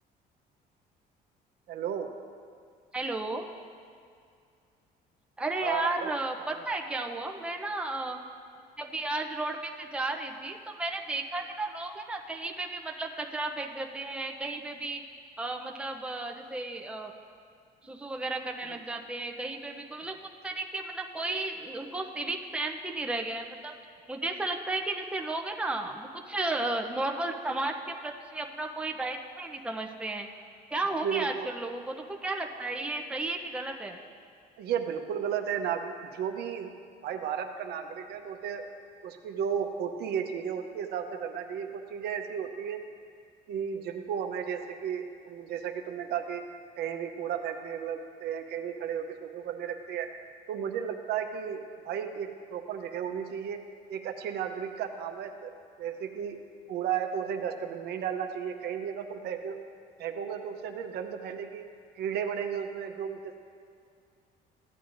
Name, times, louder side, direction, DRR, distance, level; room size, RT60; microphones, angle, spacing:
voice 1, 1.7-2.1 5.5-6.1 18.7-18.8 31.0-31.5 34.6-36.7 37.0-38.7 39.0-42.8 43.5-46.4 46.8-50.2 50.5-53.6 53.9-55.5 55.8-56.4 56.7-59.6 60.0-61.6 62.0-63.3, right 8 dB, 70° right, 5 dB, 0.7 m, -34 dB
voice 2, 2.9-3.4 5.4-8.2 8.8-15.0 15.4-17.1 17.8-20.2 20.4-23.7 24.1-30.3 30.7-34.0, right 2 dB, 5° right, 2 dB, 0.6 m, -33 dB
14.5 x 8.6 x 2.6 m, 2.3 s
cardioid pair, 110°, 17 cm